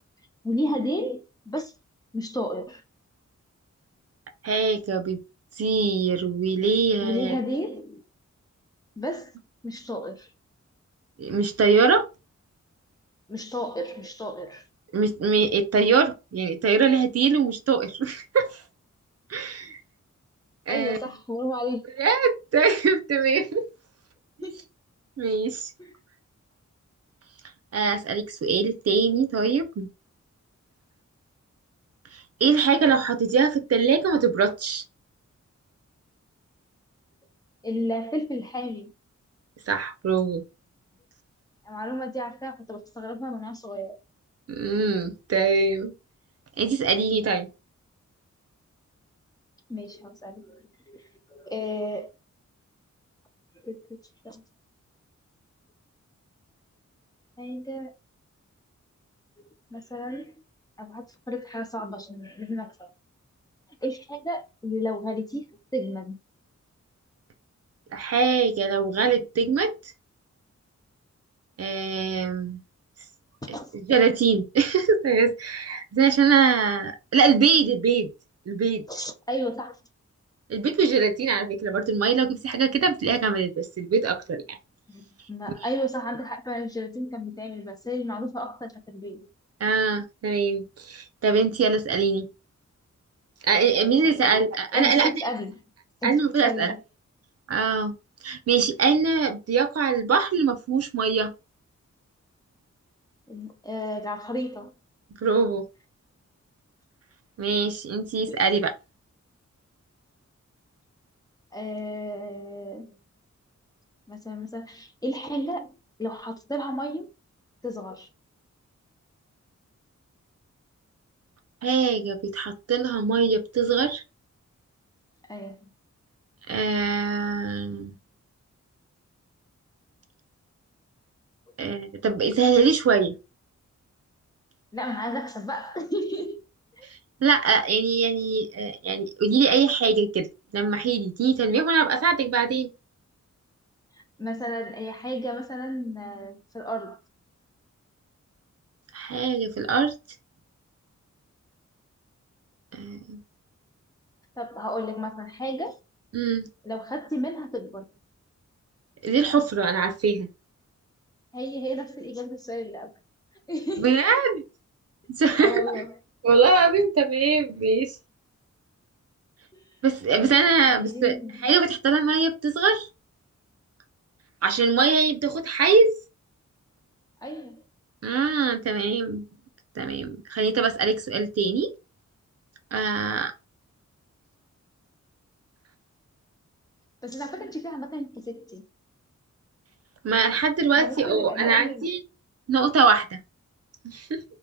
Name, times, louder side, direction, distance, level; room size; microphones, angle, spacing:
voice 1, 0.4-1.7 2.1-2.8 7.0-8.0 9.0-9.3 9.6-10.3 13.3-14.6 20.7-21.8 24.4-24.6 25.8-25.9 37.6-38.9 41.7-44.0 49.7-51.0 51.3-52.1 53.6-53.8 54.2-54.4 57.4-57.9 59.7-60.3 60.8-62.9 63.8-66.2 73.4-73.7 78.9-79.8 84.9-89.3 93.8-95.5 96.0-96.8 103.3-104.7 108.3-108.4 111.5-113.0 114.1-115.7 116.0-117.1 117.6-118.1 125.3-125.7 134.7-136.4 136.8-136.9 144.2-147.0 154.4-155.8 156.6-157.9 161.3-162.9 163.5-164.2 165.4-165.9 169.5-169.6 170.6-171.5 177.2-177.6 187.0-188.6 190.8-191.9, equal, 15° left, 0.4 m, -32 dB
voice 2, 4.4-5.2 5.6-7.4 11.2-12.1 14.9-18.5 19.3-19.8 20.7-21.0 22.0-23.7 25.2-25.7 27.7-29.9 32.4-34.8 39.7-40.4 44.5-45.9 46.6-47.5 67.9-69.7 71.6-72.6 73.7-78.1 78.5-78.8 80.5-84.6 89.6-92.3 93.4-95.2 96.0-96.7 97.5-97.9 98.2-101.3 105.2-105.7 107.4-108.7 121.6-124.0 126.5-127.9 131.6-133.1 137.2-140.3 140.5-142.7 148.9-149.9 152.7-153.2 156.1-156.5 159.0-160.3 163.8-164.4 165.2-165.8 166.2-167.9 169.8-171.2 171.4-172.9 174.4-175.9 178.0-179.2 179.8-181.7 182.7-183.3 190.0-192.0 192.5-193.2 193.8-194.2, right 5 dB, 55° right, 0.5 m, -22 dB
2.2 x 2.2 x 3.3 m
wide cardioid pair, 120°, 29 cm